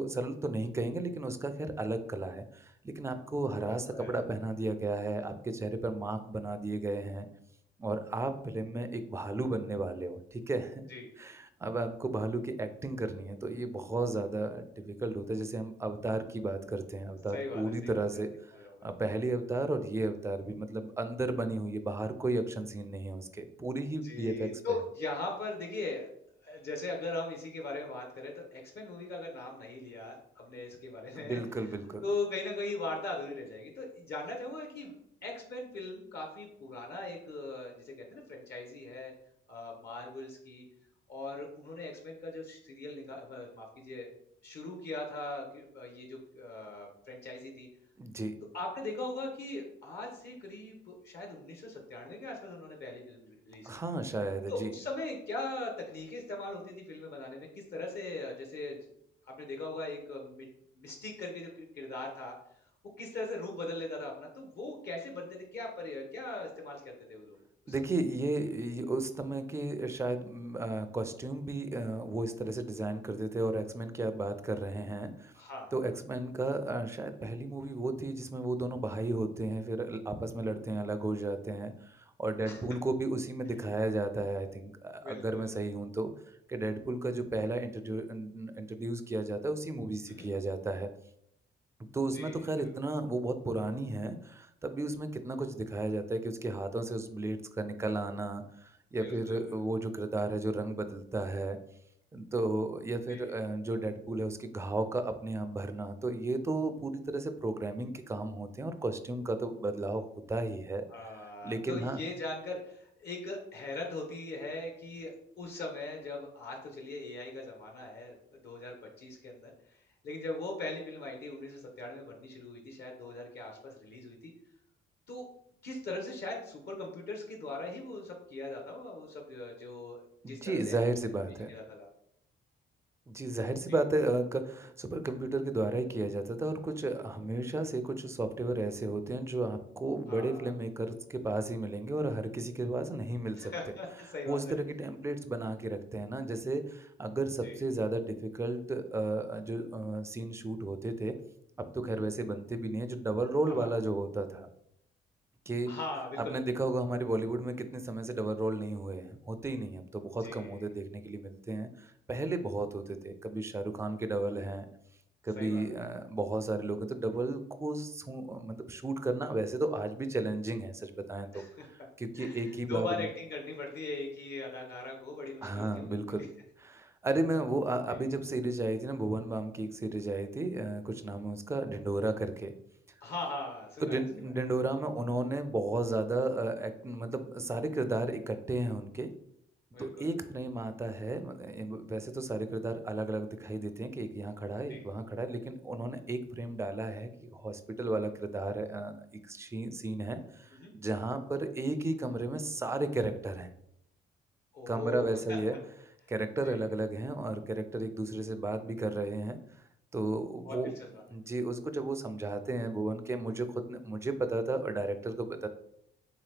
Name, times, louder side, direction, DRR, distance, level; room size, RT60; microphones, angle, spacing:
voice 1, 0.0-7.3 7.8-10.8 11.2-18.5 18.8-24.5 31.2-32.0 48.0-48.3 53.6-54.7 67.7-75.3 75.7-86.1 86.5-90.9 91.9-101.6 102.1-110.9 111.4-112.0 130.2-131.5 133.1-143.5 144.3-151.2 151.6-154.5 155.5-155.7 156.2-164.7 165.2-171.4 171.7-173.1 175.4-176.2 176.6-182.5 183.8-189.1 189.8-198.9 199.2-203.5 204.7-205.6 206.1-209.4 209.9-210.7 211.1-215.5, right 2 dB, 15° right, 9 dB, 0.3 m, -34 dB
voice 2, 3.5-4.3 10.9-11.1 17.3-18.2 18.5-18.9 24.0-26.1 26.4-34.9 35.2-39.1 39.5-40.6 41.1-44.1 44.4-47.7 48.5-53.7 54.5-58.9 59.2-60.5 60.8-62.3 63.0-67.4 67.6-67.8 75.3-75.7 82.4-82.6 85.0-85.6 90.1-90.3 92.1-92.7 98.9-99.6 103.1-103.4 110.9-124.3 125.1-125.2 125.6-130.8 131.5-131.9 133.7-133.8 140.1-140.5 143.4-144.5 147.4-147.6 153.5-153.7 155.7-156.3 160.2-160.6 165.4-165.7 171.3-171.7 172.2-176.3 177.9-178.0 183.0-184.0 189.7-190.2 194.7-194.8 200.5-200.7 204.5-205.6 206.0-206.1 206.4-206.6 210.4-211.0, left 2 dB, 55° left, 1 dB, 0.7 m, -40 dB
3.4 x 2.9 x 3.2 m, 0.74 s
cardioid pair, 90°, 20 cm